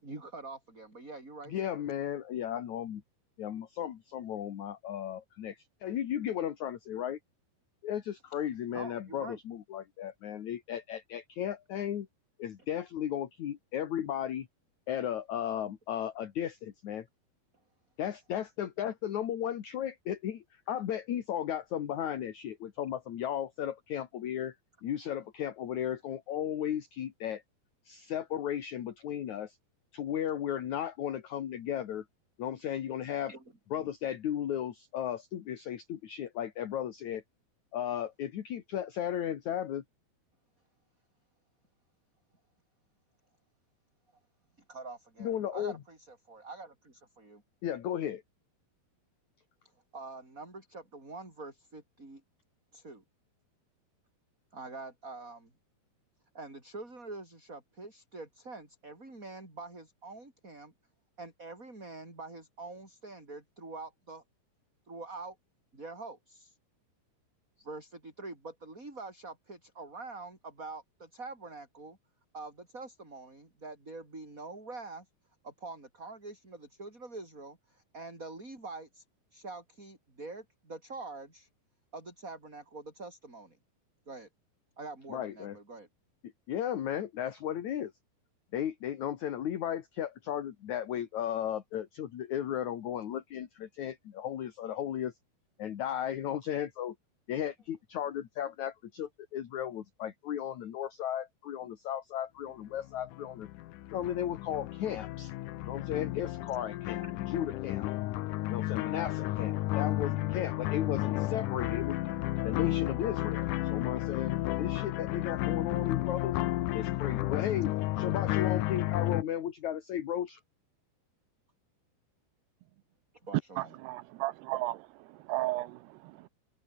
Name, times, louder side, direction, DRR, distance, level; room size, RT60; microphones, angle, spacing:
voice 1, 0.0-1.5 8.7-9.4 33.3-33.4 44.7-47.4 49.9-52.2 52.7-53.0 54.5-55.5 56.3-60.7 61.2-64.2 64.9-65.4 65.7-66.6 67.6-72.0 72.3-75.1 75.4-79.0 79.3-81.5 81.9-83.6 84.1-84.3 84.8-85.9 107.0-107.2 123.2-123.8, right 3 dB, 20° right, 7.2 m, -45 dB
voice 2, 1.5-3.0 3.4-7.2 7.8-12.1 12.4-14.5 14.9-17.1 18.0-24.5 24.8-27.4 27.9-29.6 29.9-32.0 32.4-33.3 33.7-37.2 37.7-39.8 45.2-45.8 47.6-48.2 85.1-85.6 86.5-87.9 88.5-95.1 95.6-96.9 97.3-103.5 103.9-105.3 105.7-107.9 108.5-111.9 112.4-116.3 116.7-120.4, left 10 dB, 55° left, 2.7 m, -35 dB
sound 1, 102.8-119.2, left 16 dB, 85° left, 1.8 m, -32 dB
voice 3, 123.6-126.3, right 18 dB, 85° right, 2.9 m, -35 dB
open air
omnidirectional pair, 4.6 m